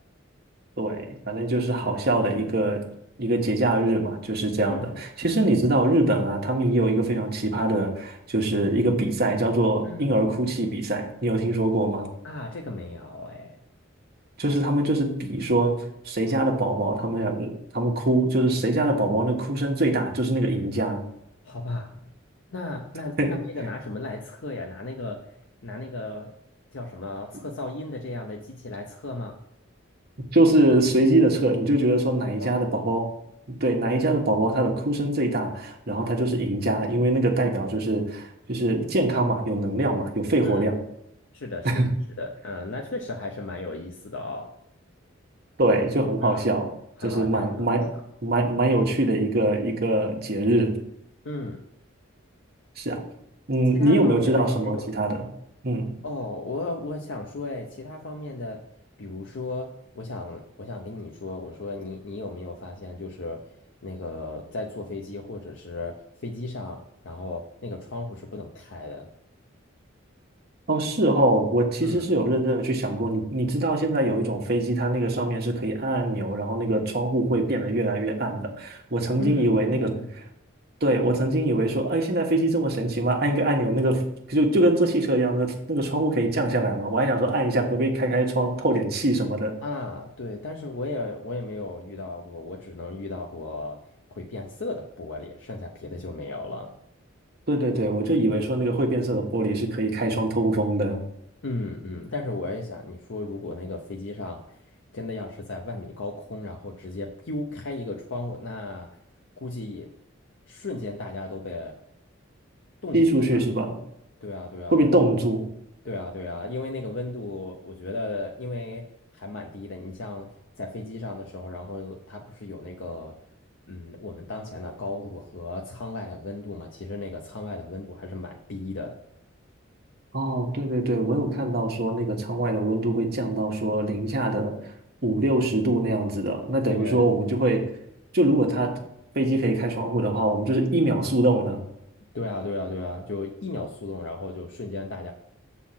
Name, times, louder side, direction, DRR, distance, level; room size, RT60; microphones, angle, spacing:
voice 1, 0.8-2.8 3.2-12.1 14.4-21.0 23.2-23.4 30.3-33.1 33.5-40.8 41.6-41.9 45.6-46.7 47.0-47.9 48.2-50.8 52.8-53.0 53.5-55.3 55.6-55.9 70.7-79.9 80.8-89.5 97.5-101.0 112.9-113.8 114.7-115.4 130.1-134.5 135.0-137.7 138.1-138.8 139.1-141.6, right 1 dB, 50° right, 2 dB, 1.3 m, -23 dB
voice 2, 4.7-5.0 9.8-10.2 12.2-13.6 21.4-22.1 22.5-25.3 25.6-26.3 26.7-29.4 32.2-32.7 40.4-40.6 41.3-41.8 42.2-44.6 46.2-46.4 47.0-47.8 51.2-51.6 53.7-54.9 56.0-58.7 59.0-63.5 63.8-69.1 71.8-72.1 79.2-80.1 89.6-93.8 94.1-96.8 101.4-104.5 104.9-108.9 109.4-109.9 110.5-111.8 112.8-113.4 114.2-114.9 115.8-120.3 120.6-123.2 123.7-129.0 136.7-137.1 142.1-145.1, left 2 dB, 65° left, 1 dB, 0.8 m, -35 dB
7.2 x 4.1 x 5.8 m, 0.80 s
head